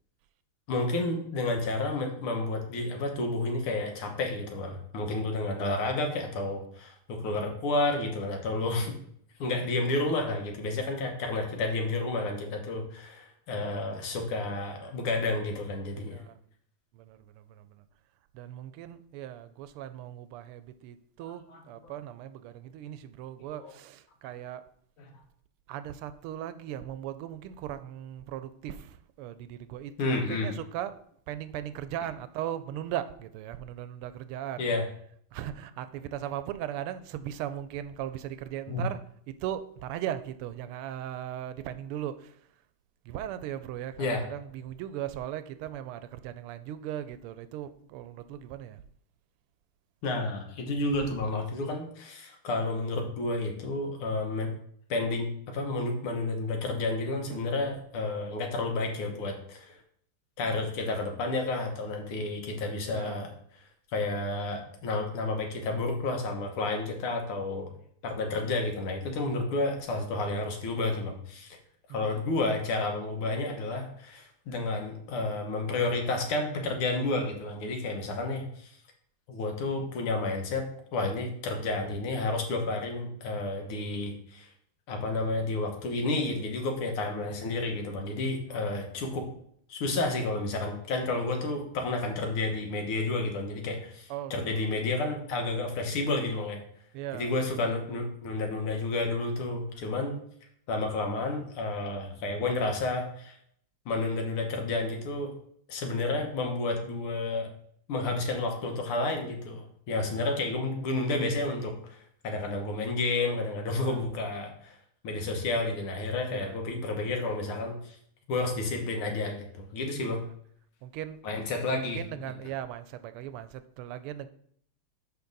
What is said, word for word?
Mungkin dengan cara men- membuat di apa tubuh ini kayak capek gitu kan. Mungkin lu dengan olahraga kayak atau lu keluar keluar gitu kan atau lu nggak diam di rumah lah gitu. Biasanya kan ka- karena kita diam di rumah kan kita tuh eh, suka begadang gitu kan jadinya. Iya, benar benar benar benar. Dan mungkin ya gue selain mau ngubah habit itu apa namanya begadang itu ini sih bro, gue kayak ada satu lagi yang membuat gue mungkin kurang produktif eh, di diri gue itu Hmm, akhirnya hmm. suka pending-pending kerjaan atau menunda gitu ya, menunda-nunda kerjaan. Iya. Aktivitas apapun kadang-kadang sebisa mungkin kalau bisa dikerjain ntar itu ntar aja gitu, jangan eh, dipending dulu. Gimana tuh ya bro ya, Iya. kadang-kadang bingung juga soalnya kita memang ada kerjaan yang lain juga gitu. Nah, itu kalau menurut lu gimana ya? Nah, itu juga tuh Bang. Waktu itu kan kalau menurut gue itu eh, men- pending apa menun- menunda-nunda kerjaan gitu kan sebenarnya eh, nggak terlalu baik ya buat karir kita ke depannya kah atau nanti kita bisa kayak nama, nama baik kita buruk lah sama klien kita atau partner kerja gitu. Nah, itu tuh menurut gue salah satu hal yang harus diubah tuh Bang. Kalau Mm-mm. gue cara mengubahnya adalah dengan eh, memprioritaskan pekerjaan gue gitu kan. Jadi kayak misalkan nih gue tuh punya mindset, wah ini kerjaan ini harus gue kelarin eh, di apa namanya di waktu ini gitu. Jadi gue punya timeline sendiri gitu bang. Jadi eh, cukup susah sih kalau misalkan kan kalau gue tuh pernah kan kerja di media juga gitu kan. Jadi kayak Oh kerja di gitu. media kan agak-agak fleksibel gitu bang ya. Jadi Iya. gue suka nu- nu- nunda-nunda juga dulu tuh. Cuman lama-kelamaan eh, kayak gue ngerasa menunda-nunda kerjaan gitu sebenarnya membuat gue menghabiskan waktu untuk hal lain gitu. Yang sebenarnya kayak gue, gue nunda biasanya untuk kadang-kadang gue main game, kadang-kadang gue buka media sosial gitu. Nah akhirnya kayak gue pi- berpikir kalau misalkan gue harus disiplin aja gitu. Gitu sih bang. Mungkin Mindset lagi mungkin dengan gitu. ya mindset baik lagi mindset lagi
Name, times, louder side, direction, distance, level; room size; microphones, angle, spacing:
voice 1, 0.7-9.0 9.4-16.2 21.5-21.6 23.5-23.7 25.0-25.1 30.0-30.5 34.6-34.8 38.7-38.8 44.0-44.2 50.0-54.5 54.9-59.8 60.4-63.3 63.9-67.7 68.0-71.6 71.9-78.7 79.3-84.5 84.9-89.2 89.7-96.6 97.1-100.2 100.7-103.4 103.9-105.3 105.7-107.5 107.9-114.8 115.0-118.0 118.3-120.2 121.2-122.0, left 2 dB, 80° left, 2.0 m, -31 dB
voice 2, 15.9-16.4 16.9-17.8 18.3-24.6 25.7-29.9 30.3-34.7 35.3-39.0 39.3-42.3 43.1-48.8 57.3-57.4 62.9-63.2 69.6-69.7 71.9-72.2 88.5-88.9 94.1-94.7 96.9-97.3 113.7-114.0 116.3-116.6 120.8-121.2 121.8-124.3, right 11 dB, 90° right, 1.5 m, -38 dB
7.0 x 5.2 x 4.0 m
omnidirectional pair, 2.4 m